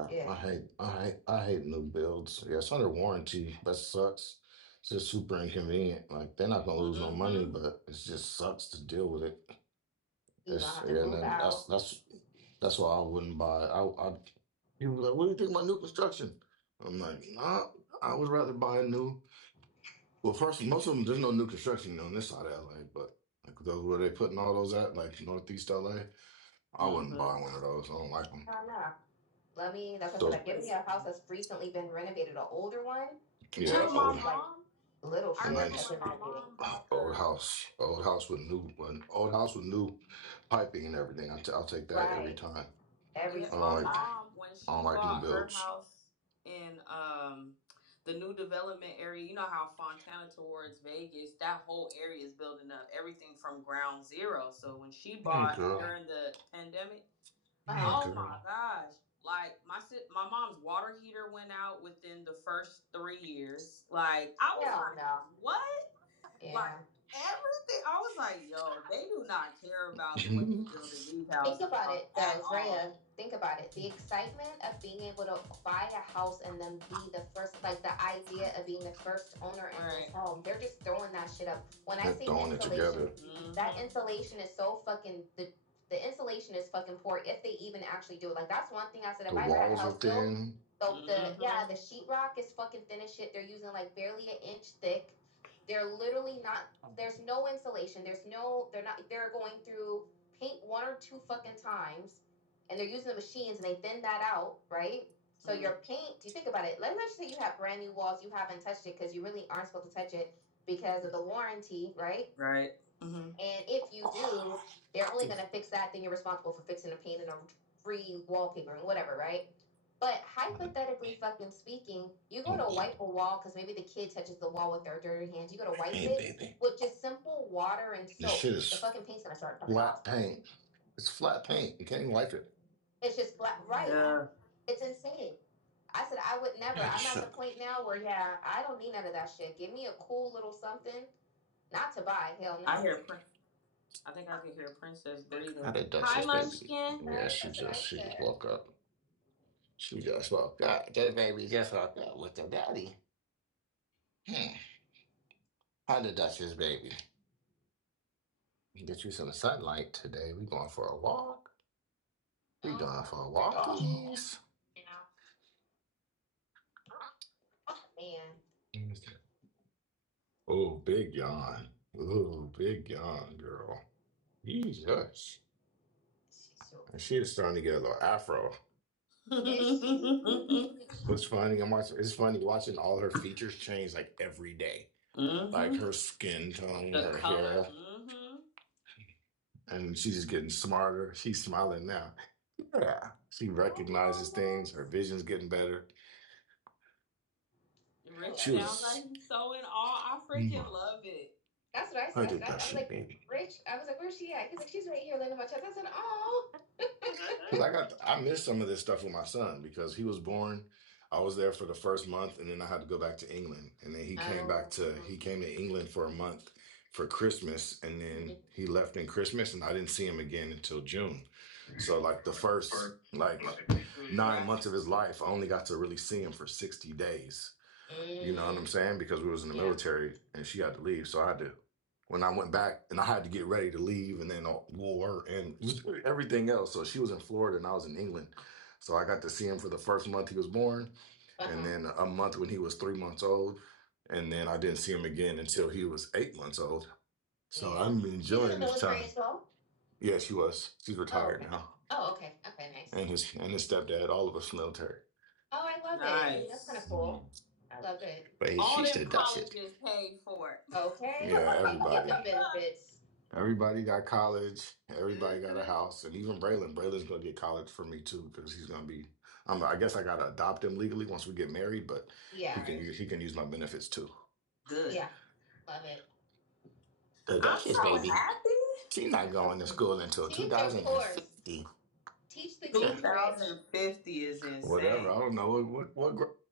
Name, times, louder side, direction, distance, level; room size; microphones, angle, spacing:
voice 1, 0.0-9.3 10.5-12.2 12.6-14.2 14.8-16.3 16.8-19.5 20.2-23.1 23.6-28.5 30.2-30.4 33.5-34.2 35.4-35.9 36.6-42.7 43.5-43.9 44.7-45.6 55.2-55.9 57.7-58.4 67.1-67.3 68.7-68.8 70.1-71.1 76.9-77.0 82.0-83.1 89.3-90.5 114.0-114.6 115.0-115.3 121.0-121.1 122.5-122.8 125.9-126.5 128.2-128.8 129.7-130.6 131.0-132.4 134.0-134.2 136.7-137.2 145.6-146.5 147.0-148.6 149.8-152.9 154.3-154.8 155.9-157.0 158.7-161.4 162.6-164.4 166.9-167.1 168.7-169.1 170.5-173.8 174.4-175.4 176.9-178.6 181.1-184.8 185.5-187.7 189.7-192.3 192.7-196.4 198.2-199.0 200.3-200.7 202.2-203.0 207.5-210.6 210.9-222.9 223.1-223.5 224.1-231.5 232.1-241.1 241.5-243.8 244.1-246.9 247.5-249.1 250.0-251.7 252.9-255.0 256.9-257.2 258.4-259.4 261.2-262.2 263.3-274.3 277.3-278.2 278.9-281.0 281.5-281.7 282.8-282.9 284.4-286.2, right 6 dB, 65° right, 0.4 m, -34 dB
voice 2, 6.8-7.5 26.8-27.3 30.5-30.6 33.6-34.6 35.4-37.2 43.3-45.8 46.4-47.5 48.1-57.0 57.8-58.9 59.2-64.9 65.4-65.9 66.5-66.7 67.1-71.5 71.8-72.8 79.7-80.1 83.2-83.9 90.9-91.6 105.4-105.7 112.4-112.7 113.0-113.3 133.7-134.2 142.7-143.2 144.0-145.7 146.0-147.0 179.3-181.1 183.1-183.2 185.1-185.8 186.9-188.4 198.0-201.3 207.1-207.5 221.7-221.9 222.7-222.9 223.4-224.5 255.9-256.8 258.6-260.8 261.3-262.6 265.1-265.8 272.5-272.8 274.7-275.0 277.4-279.0 282.7-285.1, left 4 dB, 80° left, 0.6 m, -36 dB
voice 3, 10.5-11.6 19.8-20.0 28.5-28.9 29.6-33.1 33.6-33.9 34.2-34.4 35.0-35.6 35.9-36.4 41.9-42.3 43.1-44.1 57.7-57.9 64.6-65.2 66.4-66.8 71.4-72.9 73.2-75.4 75.6-77.1 77.3-81.6 81.9-83.1 83.4-85.5 85.9-90.2 90.8-95.0 95.7-96.6 97.0-100.0 100.4-102.1 102.7-105.0 105.4-110.3 110.7-112.2 113.4-114.6 114.9-117.5 117.8-119.5 120.0-126.2 126.6-128.4 128.8-129.9 133.0-133.9 134.8-135.3 135.9-141.1 141.7-142.8 145.3-145.4 146.1-146.2 147.1-148.2 162.6-162.9 163.4-164.2 164.8-165.0 167.7-168.4 176.3-176.8 179.5-180.7 193.7-194.6 198.2-198.5 201.7-202.8 203.3-206.4 206.8-207.6 214.2-214.6 215.0-215.1 218.2-218.4 227.9-228.7 229.5-229.7 241.4-241.7 247.6-247.9 248.3-249.4 251.1-251.3 251.9-253.0 255.5-257.2 257.7-258.2 260.7-261.3 261.6-261.8 262.1-262.7 272.3-272.6 274.9-275.1 275.7-276.0 279.4-279.8 280.3-281.2 282.3-283.3, left 2 dB, 30° left, 0.7 m, -38 dB
sound 1, 73.6-78.6 78.8-84.3, right 3 dB, 90° right, 0.8 m, -53 dB
3.5 x 2.2 x 3.1 m
head